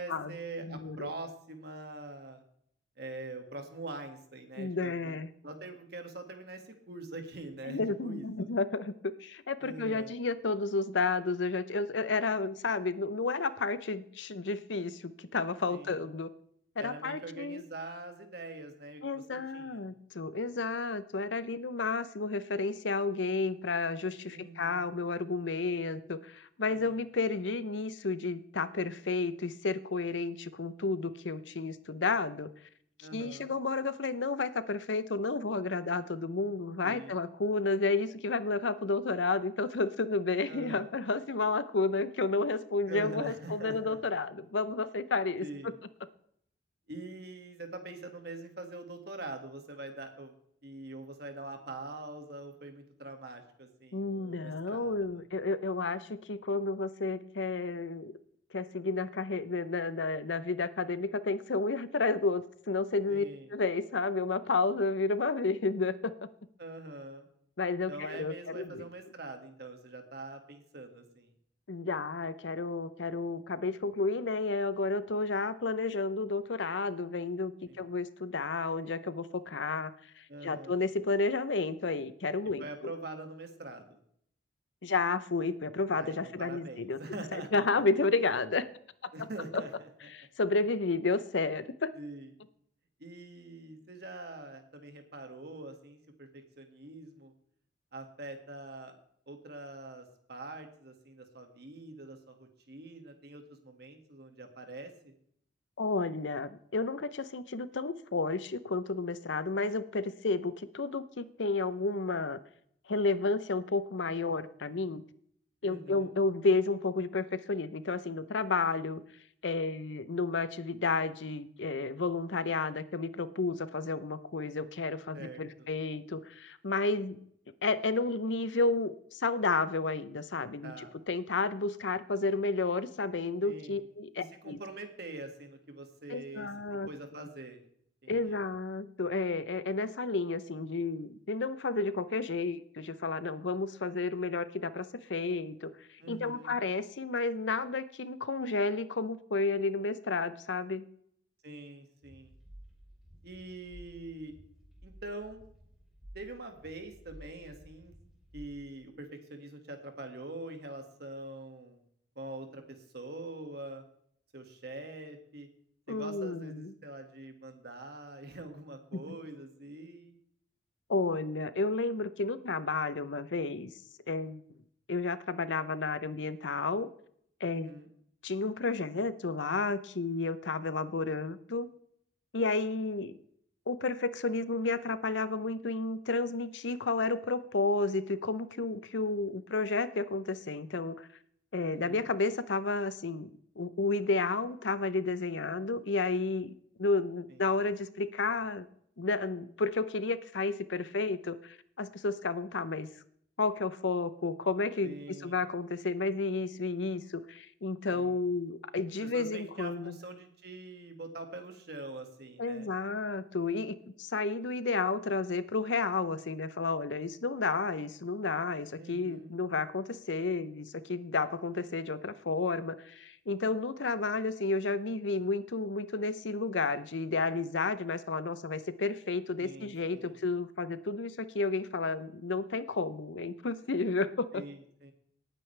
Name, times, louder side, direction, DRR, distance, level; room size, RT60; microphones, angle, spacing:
voice 1, 0.0-2.4 3.0-5.1 5.4-8.5 9.6-10.1 15.7-16.0 16.8-19.9 24.3-25.0 26.7-27.0 33.0-33.5 36.8-37.2 40.5-40.9 42.9-44.0 45.4-45.7 46.9-50.3 50.6-55.2 63.1-63.5 66.6-67.3 67.9-71.3 77.7-77.8 80.3-80.8 82.6-84.0 85.9-87.8 89.1-89.9 92.0-92.3 93.0-97.3 97.9-98.9 99.3-105.1 115.6-116.1 125.1-125.7 130.6-131.0 133.4-133.8 134.2-137.6 138.0-138.4 146.0-146.5 151.4-152.3 153.2-154.3 154.8-155.4 156.1-157.9 158.3-161.8 162.2-163.8 164.3-165.5 165.9-170.1 177.4-177.9 191.6-192.1 197.3-197.5 204.8-205.4 207.9-208.2 209.0-212.7 218.8-219.3 229.4-230.1 234.3-234.9, right 2 dB, 60° right, 6 dB, 1.9 m, -44 dB
voice 2, 0.7-1.1 4.6-5.3 7.7-16.3 16.8-17.6 19.0-32.5 33.1-45.7 53.9-58.1 58.5-63.2 63.5-66.1 67.6-68.8 71.7-82.9 84.8-87.0 87.3-88.7 89.2-89.3 89.5-89.6 90.1-91.9 105.8-112.4 112.9-115.0 115.6-119.0 119.4-127.2 127.6-130.7 131.1-134.6 136.1-137.2 138.1-145.7 146.1-150.8 165.9-166.7 168.9-169.0 170.9-173.7 174.1-174.4 174.9-176.9 177.4-177.7 178.2-181.7 182.3-183.1 183.7-191.1 191.5-193.3 193.6-196.5 196.8-198.7 199.0-202.9 203.4-209.9 212.4-234.4, left 3 dB, 80° left, 15 dB, 0.7 m, -31 dB
sound 1, 152.0-158.8, right 1 dB, 5° right, 4.0 m, -54 dB
19.0 x 9.2 x 3.3 m, 0.66 s
head